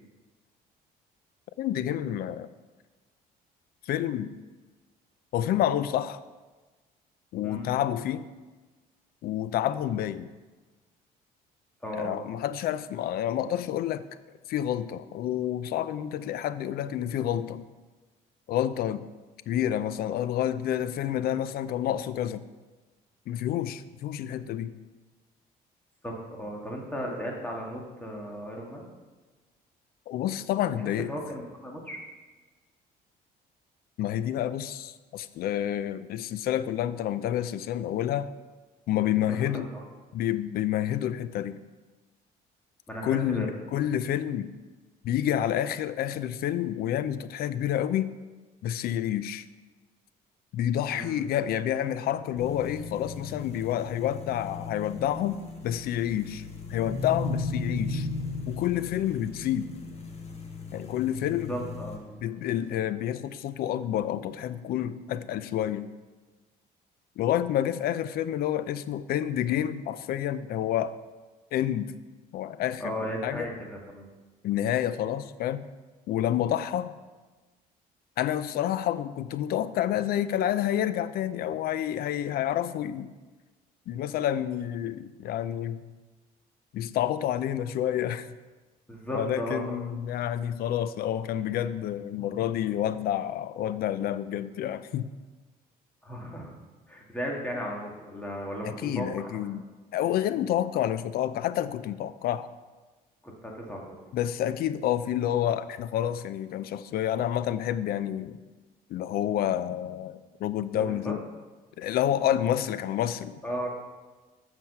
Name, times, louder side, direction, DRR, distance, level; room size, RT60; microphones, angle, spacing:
voice 1, 1.6-2.5 3.9-4.4 5.3-6.2 7.3-8.3 9.2-10.3 11.9-14.0 14.5-17.6 18.5-19.0 19.5-22.4 23.3-24.7 30.1-31.1 34.0-38.3 38.9-39.7 40.1-41.6 43.0-44.5 45.0-48.1 48.6-49.5 50.5-56.4 56.7-58.1 58.5-59.7 60.7-61.5 62.2-65.9 67.2-70.9 71.5-71.9 72.3-73.5 74.4-75.6 76.1-77.0 78.2-83.1 83.9-85.8 86.7-88.3 89.1-95.1 98.6-99.6 99.9-102.5 104.1-108.4 108.9-111.2 111.8-113.4, left 11 dB, 65° left, 14 dB, 0.5 m, -29 dB
voice 2, 11.8-12.2 26.0-28.8 31.0-32.0 39.0-39.8 42.9-43.6 50.9-51.2 61.3-62.0 72.8-74.0 88.9-89.8 96.0-96.5 96.9-99.5 103.2-104.0 110.8-111.2 113.4-113.7, equal, 10° left, -1 dB, 1.9 m, -36 dB
sound 1, 52.2-62.8, equal, 15° right, 2.0 m, -54 dB
sound 2, 52.4-62.0, left 3 dB, 40° left, 1.3 m, -36 dB
7.5 x 6.2 x 5.6 m, 1.3 s
cardioid pair, 110°, 17 cm